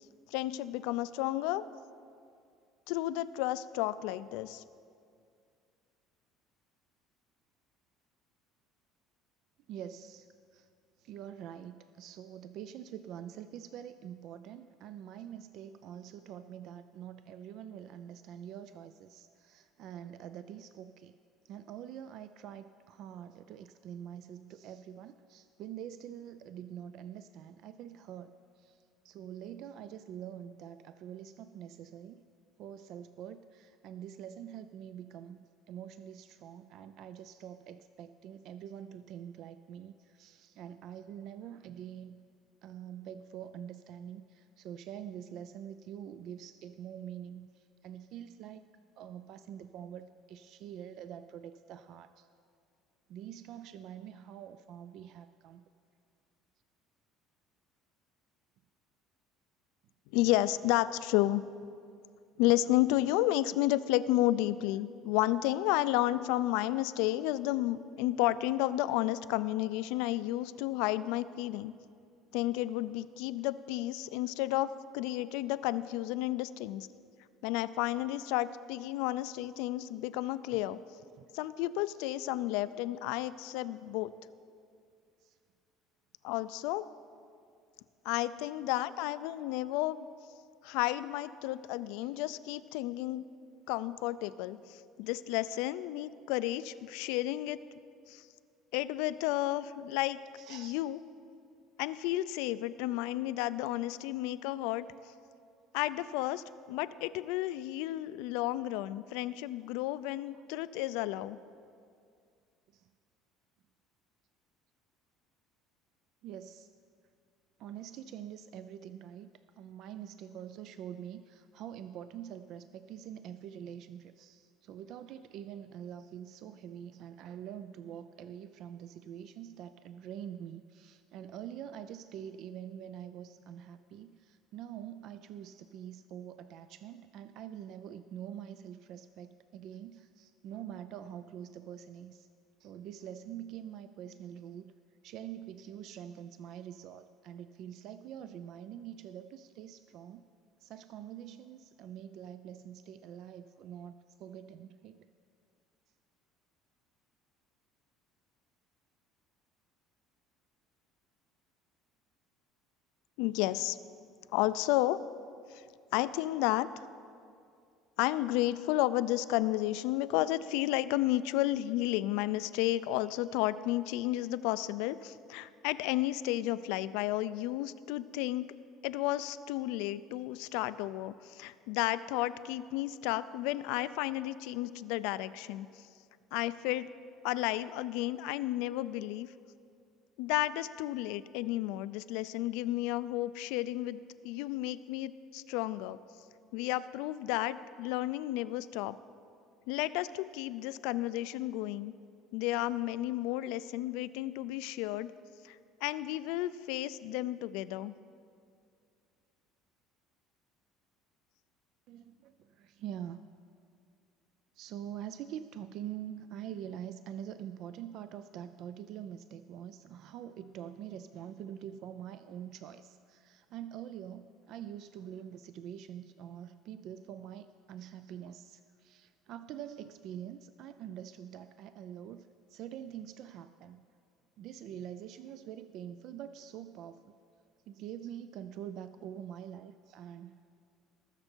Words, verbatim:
Friendship becomes stronger through the trust talk like this. Yes, you are right. So, the patience with oneself is very important, and my mistake also taught me that not everyone will understand your choices, and uh, that is okay. And earlier, I tried hard to explain myself to everyone. When they still did not understand, I felt hurt. So, later, I just learned that approval is not necessary for self worth, and this lesson helped me become emotionally strong. And I just stopped expecting everyone to think like me, and I will never again uh, beg for understanding. So, sharing this lesson with you gives it more meaning, and it feels like uh, passing the forward a shield that protects the heart. These talks remind me how far we have come. Yes, that's true. Listening to you makes me reflect more deeply. One thing I learned from my mistake is the m- importance of the honest communication. I used to hide my feelings, think it would be keep the peace instead of created the confusion and distance. When I finally start speaking honestly, things become a clear. Some people stay, some left, and I accept both. Also, I think that I will never hide my truth again, just keep thinking comfortable. This lesson me courage sharing it it with uh, like you and feel safe. It remind me that the honesty make a hurt at the first, but it will heal long run. Friendship grow when truth is allowed. Yes, honesty changes everything, right? Um, my mistake also showed me how important self respect is in every relationship. So, without it, even a love feels so heavy, and I learned to walk away from the situations that drained me. And earlier, I just stayed even when I was unhappy. Now, I choose the peace over attachment, and I will never ignore my self respect again, no matter how close the person is. So, this lesson became my personal rule. Sharing it with you strengthens my resolve, and it feels like we are reminding each other to stay strong. Such conversations uh, make life lessons stay alive, not forgotten, right? Yes. Also, I think that I'm grateful over this conversation because it feels like a mutual healing. My mistake also taught me change is the possible at any stage of life. I al- used to think it was too late to start over. That thought kept me stuck when I finally changed the direction. I felt alive again. I never believed that is too late anymore. This lesson give me a hope. Sharing with you make me stronger. We are proof that learning never stop. Let us to keep this conversation going. There are many more lessons waiting to be shared, and we will face them together. Yeah. So, as we keep talking, I realize another important part of that particular mistake was how it taught me responsibility for my own choice. And earlier, I used to blame the situations or people for my unhappiness. After that experience, I understood that I allowed certain things to happen. This realization was very painful but so powerful. It gave me control back over my life, and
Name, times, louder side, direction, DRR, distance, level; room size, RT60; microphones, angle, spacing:
voice 1, 0.3-1.7 2.9-4.6 60.1-61.4 62.4-71.7 72.3-76.9 77.4-80.8 81.3-84.1 86.2-86.9 88.0-90.1 90.6-93.2 93.7-97.6 98.1-98.2 98.7-100.2 100.5-101.0 101.8-104.9 105.7-111.4 163.2-163.8 164.3-165.0 165.9-166.7 168.0-178.5 178.8-185.7 186.3-186.9 187.2-189.3 190.2-196.0 196.5-199.0 199.7-201.9 202.3-205.1 205.4-205.6 205.8-207.9, left 15 dB, 85° left, 15 dB, 0.3 m, -32 dB
voice 2, 9.7-10.7 11.0-21.1 21.4-32.2 32.6-42.3 42.6-48.7 49.0-52.3 53.1-55.7 80.2-80.7 81.2-81.3 85.2-85.4 92.0-92.1 95.3-95.4 100.4-100.7 110.3-110.4 112.7-112.9 116.2-116.7 117.6-142.3 142.6-144.7 145.0-150.3 150.6-155.1 211.9-213.3 214.5-233.8 234.4-237.2 237.7-240.4, right 10 dB, 60° right, 12 dB, 0.3 m, -45 dB
19.5 x 6.6 x 4.5 m, 2.3 s
cardioid pair, 140°, 0 cm